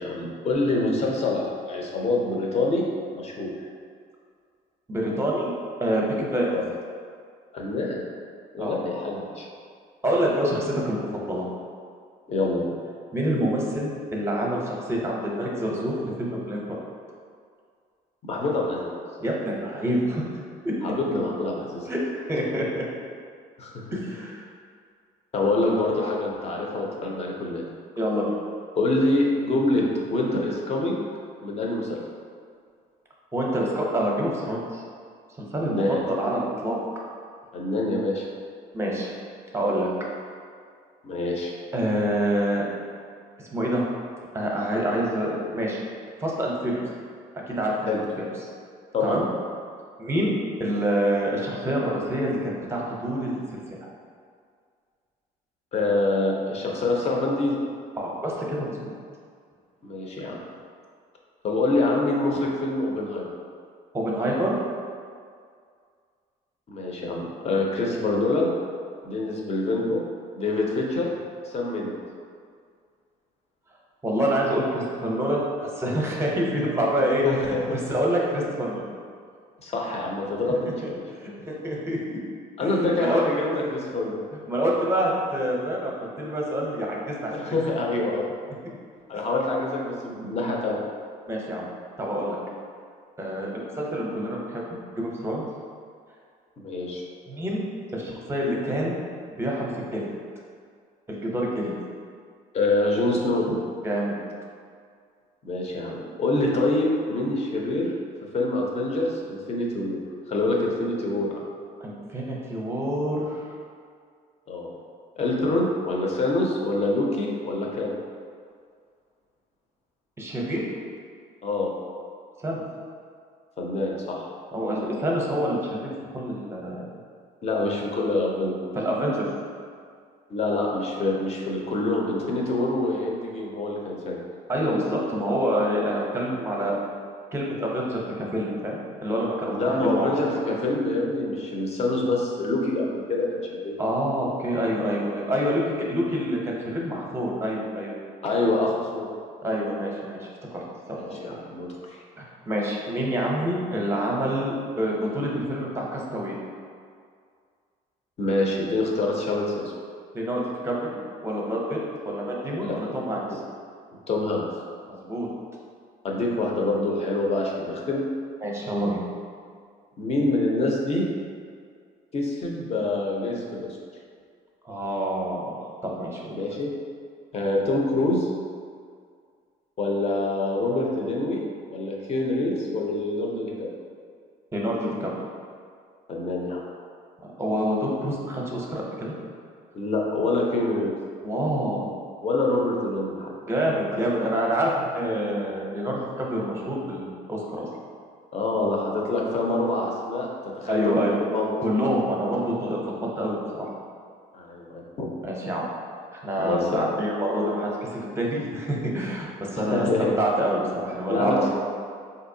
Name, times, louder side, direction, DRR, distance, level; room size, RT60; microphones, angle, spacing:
voice 1, 0.0-2.8 3.1-3.5 6.5-6.7 7.5-8.0 8.5-9.5 12.3-12.7 18.2-18.9 20.8-21.9 23.6-23.8 25.3-27.7 28.8-29.8 30.1-31.0 31.4-32.0 35.6-36.0 37.5-38.3 41.0-41.5 47.9-48.0 48.9-49.2 55.7-57.6 59.8-60.4 61.4-63.3 66.7-68.6 69.0-70.0 70.4-71.1 71.4-71.9 77.2-77.6 79.6-81.0 82.6-84.2 87.3-88.3 89.1-90.8 96.6-97.0 102.5-103.6 105.4-107.9 108.3-110.0 110.3-111.4 114.5-114.7 115.2-118.0 121.4-121.7 123.6-124.3 127.4-128.6 130.3-134.2 139.5-143.8 148.2-149.1 150.9-152.0 158.2-159.7 162.6-162.8 164.1-164.4 166.0-168.0 170.0-171.0 172.1-173.8 176.3-176.7 177.3-178.3 179.8-181.4 181.7-183.7 186.1-186.6 189.7-190.9 192.2-193.3 193.9-194.0 198.3-200.3 200.6-201.6 204.3-205.1 206.4-206.9 209.6-210.2 211.1-211.5, left 2 dB, 40° left, -1 dB, 0.6 m, -26 dB
voice 2, 4.9-5.5 5.8-6.5 8.6-8.8 10.0-11.0 11.3-11.5 13.1-16.8 19.2-20.2 20.6-20.7 21.9-22.8 23.9-24.4 28.0-28.4 33.3-34.8 35.5-36.8 38.7-39.1 39.5-39.9 41.7-42.7 43.5-43.8 44.3-45.8 46.2-46.8 47.5-48.1 49.0-49.2 50.0-50.3 50.6-53.4 53.7-53.8 58.0-58.9 63.9-64.6 74.0-78.9 80.8-80.9 81.2-82.2 82.6-83.2 84.5-87.3 91.3-91.7 92.0-92.4 93.2-94.6 95.0-95.5 97.3-97.6 97.9-99.0 99.4-100.1 101.1-101.8 103.8-104.2 111.8-113.4 120.2-120.6 122.4-122.6 124.5-126.9 128.7-129.3 134.5-136.8 137.3-140.2 143.8-147.9 149.4-150.6 150.9-151.4 152.2-156.3 160.1-161.8 162.0-163.4 164.9-165.3 168.4-169.0 174.6-176.4 184.5-185.1 187.4-189.1 191.2-191.9 193.5-197.7 200.7-201.2 201.6-203.7 205.2-205.7 206.1-211.5, equal, 15° right, -2 dB, 0.7 m, -27 dB
4.0 x 2.7 x 2.6 m, 2.1 s
cardioid pair, 110°, 17 cm